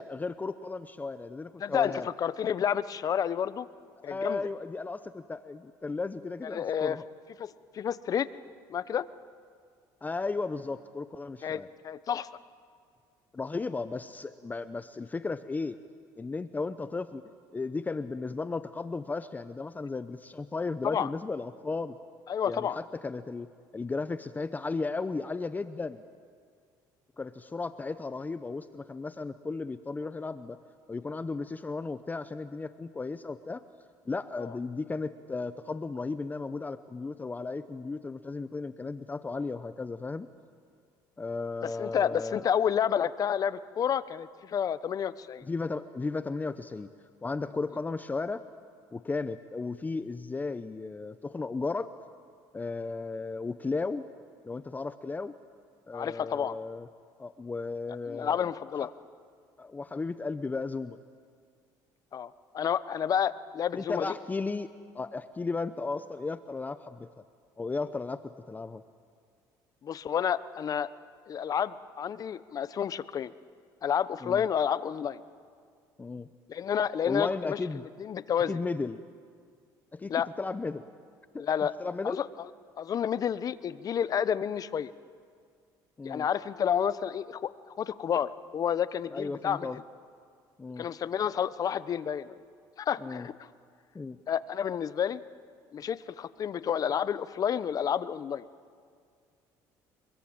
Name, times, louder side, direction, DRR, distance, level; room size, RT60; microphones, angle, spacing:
voice 1, 0.0-2.1 4.0-7.0 10.0-11.7 13.3-15.8 16.2-17.2 17.5-22.0 22.5-26.0 27.2-30.6 30.9-33.6 34.1-40.3 41.2-42.4 45.5-46.9 47.2-48.4 48.9-51.9 52.5-54.0 54.4-55.3 55.9-56.9 57.2-58.6 59.6-61.0 63.7-64.7 64.9-67.1 67.6-68.8 74.2-74.4 76.0-76.3 77.0-77.9 78.5-79.0 79.9-80.8 81.3-81.5 81.8-82.2 86.0-86.3 89.1-89.8 90.6-90.9 93.0-93.3 93.9-94.2, left 3 dB, 20° left, 12 dB, 0.8 m, -35 dB
voice 2, 1.6-1.9 2.2-3.7 4.0-4.4 6.5-7.0 7.4-8.3 8.7-9.0 11.4-12.3 20.8-21.1 22.3-22.8 34.4-34.5 41.6-45.5 55.9-56.6 58.1-58.9 62.1-64.1 69.8-70.9 71.3-73.3 73.8-75.2 76.5-77.6 78.0-78.5 80.1-80.3 81.4-81.7 82.0-82.3 82.8-84.9 86.0-87.5 87.8-89.7 90.8-92.4 92.8-93.3 94.3-95.2 95.7-98.5, left 8 dB, 45° left, 16 dB, 0.9 m, -30 dB
24.5 x 22.0 x 8.9 m, 2.1 s
supercardioid pair, 95°, 9 cm